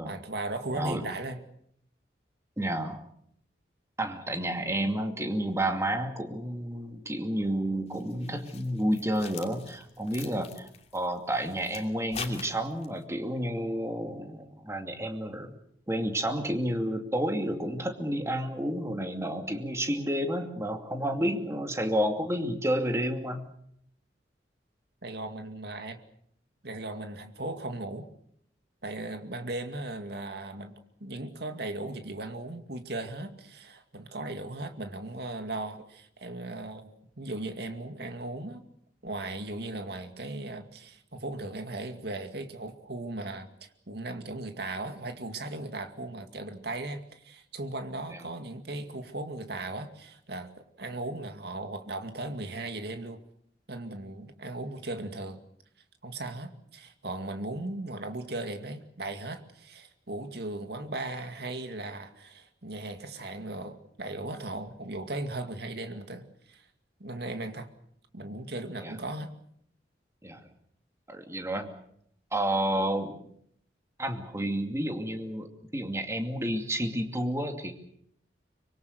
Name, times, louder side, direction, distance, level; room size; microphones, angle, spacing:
voice 1, 0.0-1.4 21.3-21.4 25.0-26.0 26.6-28.1 28.8-30.7 31.0-38.7 39.0-43.5 43.9-53.2 53.7-55.4 56.0-66.7 67.0-67.7 68.1-69.3, right 2 dB, 65° right, 2.3 m, -37 dB
voice 2, 2.6-3.0 4.0-15.5 15.9-23.5 48.1-48.2 68.8-68.9 70.2-70.5 71.1-71.7 72.3-73.2 74.0-75.5 75.7-77.7, right 1 dB, 15° right, 2.5 m, -30 dB
sound 1, 7.9-13.0, left 6 dB, 40° left, 2.8 m, -44 dB
25.0 x 23.0 x 6.6 m
head